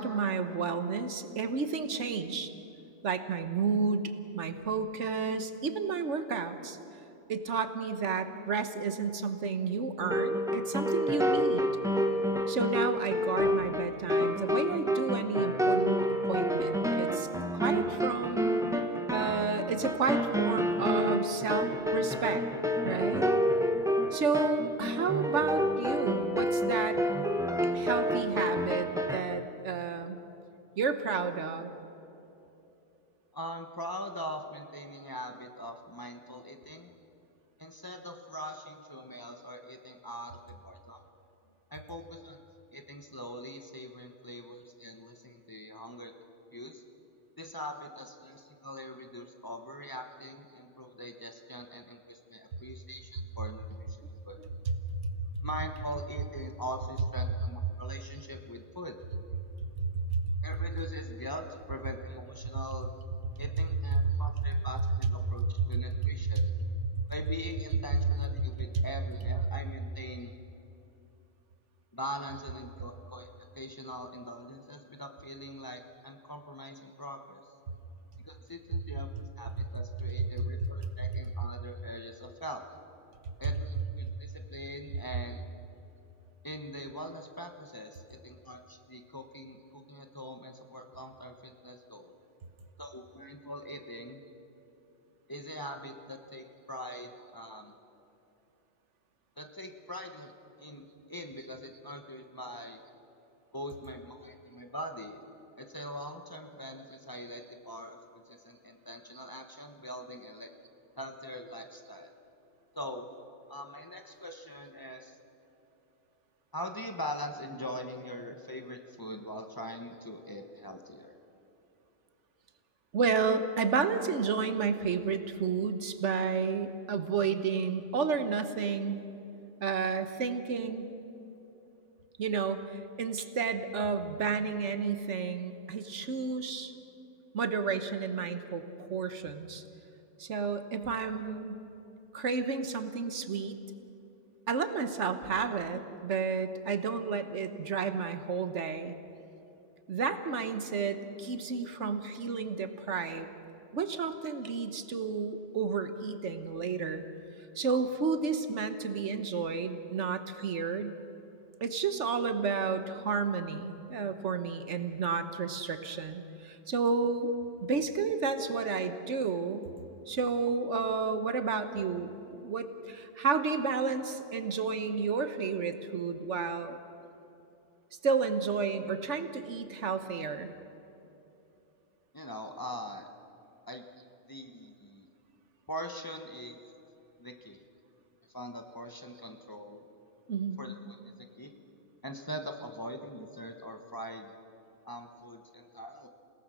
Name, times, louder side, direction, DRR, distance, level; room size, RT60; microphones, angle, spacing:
voice 1, 0.0-2.5 3.0-6.8 7.3-11.6 12.5-16.0 16.3-18.6 19.1-22.4 22.8-23.3 24.1-27.0 27.7-30.2 30.8-31.7 54.9-55.5 59.8-60.4 63.9-64.1 65.4-65.7 66.0-66.5 66.8-67.0 68.7-68.8 80.6-80.7 122.9-129.1 129.6-130.9 132.2-136.7 137.3-139.6 140.2-141.6 142.1-143.6 144.5-148.9 149.9-153.3 153.7-157.0 157.6-161.0 161.6-167.3 167.6-169.7 170.1-176.8 178.0-180.5 190.3-190.6, right 5 dB, 85° right, 9 dB, 1.4 m, -31 dB
sound 1, 10.0-29.2, equal, 5° right, 1.0 m, -29 dB
voice 2, 33.3-36.9 37.6-41.0 41.7-42.4 42.7-46.1 46.5-46.8 47.4-54.0 54.2-54.4 55.4-59.0 60.4-62.9 63.4-66.5 67.1-70.3 71.9-77.5 78.2-82.6 83.4-85.4 86.4-92.1 92.8-94.2 95.3-97.7 99.4-100.3 100.6-102.8 103.5-105.2 105.6-110.5 111.0-112.1 112.7-113.1 113.5-115.2 116.5-121.1 182.1-183.1 183.7-183.8 184.3-185.1 185.7-186.6 187.2-187.6 188.3-189.9 190.6-191.5 192.0-194.3 194.8-196.1, equal, 20° left, 5 dB, 1.1 m, -42 dB
28.0 x 17.5 x 6.3 m, 3.0 s
omnidirectional pair, 1.2 m